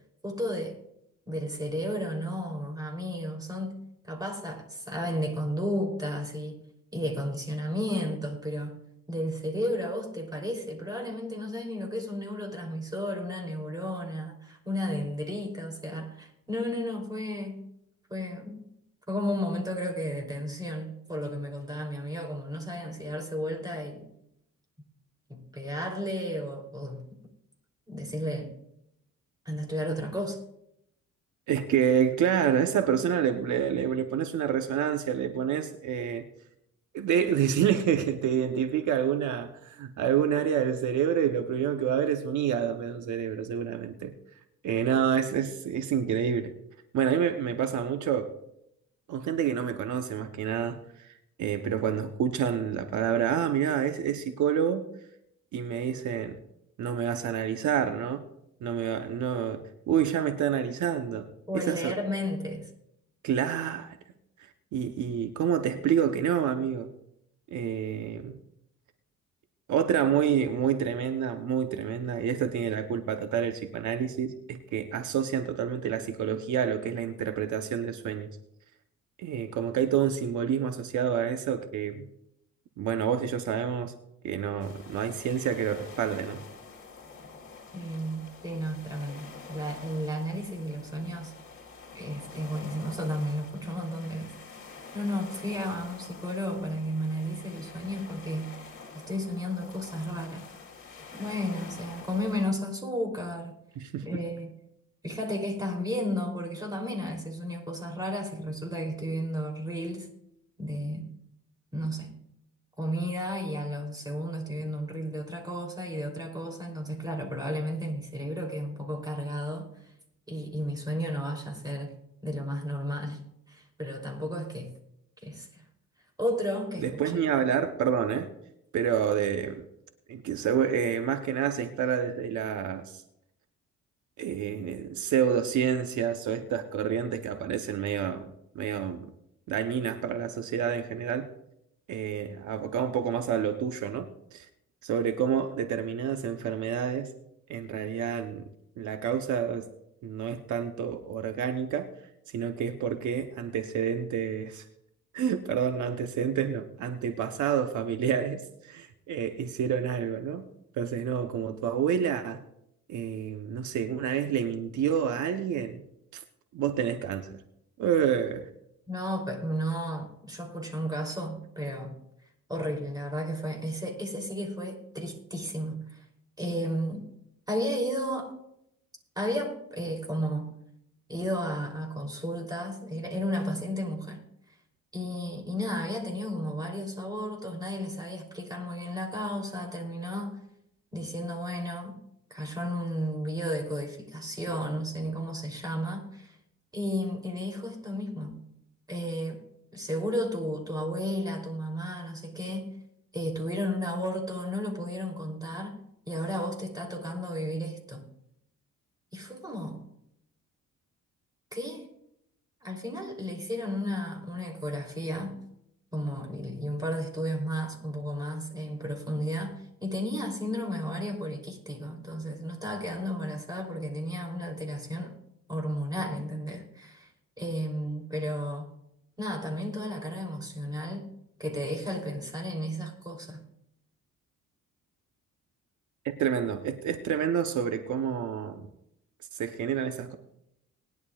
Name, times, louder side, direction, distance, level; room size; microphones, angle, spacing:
voice 1, 0.2-0.8 1.3-6.6 6.9-8.8 9.1-17.7 18.1-18.6 19.1-24.1 25.3-27.1 27.9-28.6 29.4-30.4 61.5-62.7 87.7-91.3 91.9-94.3 94.9-98.7 98.9-100.5 101.1-103.5 104.0-104.6 105.0-110.1 110.6-111.1 111.7-112.1 112.8-119.7 120.3-121.9 122.2-124.7 125.2-125.6 126.2-127.3 168.9-172.0 172.5-176.0 176.4-177.0 177.5-178.4 179.2-180.6 181.1-184.2 184.9-190.4 190.9-192.0 192.3-196.4 196.7-198.4 198.9-199.4 199.7-202.7 203.1-205.8 206.0-208.1 209.1-209.8 211.5-211.9 212.6-215.4 215.9-225.2 225.5-227.1 227.4-228.7 229.2-231.1 231.4-233.4, equal, 15° right, 3.2 m, -33 dB
voice 2, 31.5-36.2 36.9-44.1 44.6-46.5 46.9-48.3 49.1-54.8 55.5-56.4 56.8-58.2 58.6-61.3 61.5-61.9 63.2-64.0 64.7-66.9 67.5-68.3 69.7-78.3 79.2-82.0 82.8-83.9 84.2-86.4 103.8-104.2 126.8-128.3 128.7-129.6 130.1-133.0 134.2-138.3 138.5-139.1 139.5-141.3 141.9-144.5 144.8-147.1 147.5-148.4 148.8-149.7 150.0-151.9 152.3-154.6 155.1-160.4 160.8-162.4 162.9-165.8 166.1-166.2 166.5-167.3 167.8-168.5 236.2-238.7 239.3-240.2, right 8 dB, 75° right, 0.9 m, -28 dB
sound 1, 84.6-102.5, left 4 dB, 45° left, 2.9 m, -47 dB
20.0 x 10.5 x 2.4 m
cardioid pair, 90°, 30 cm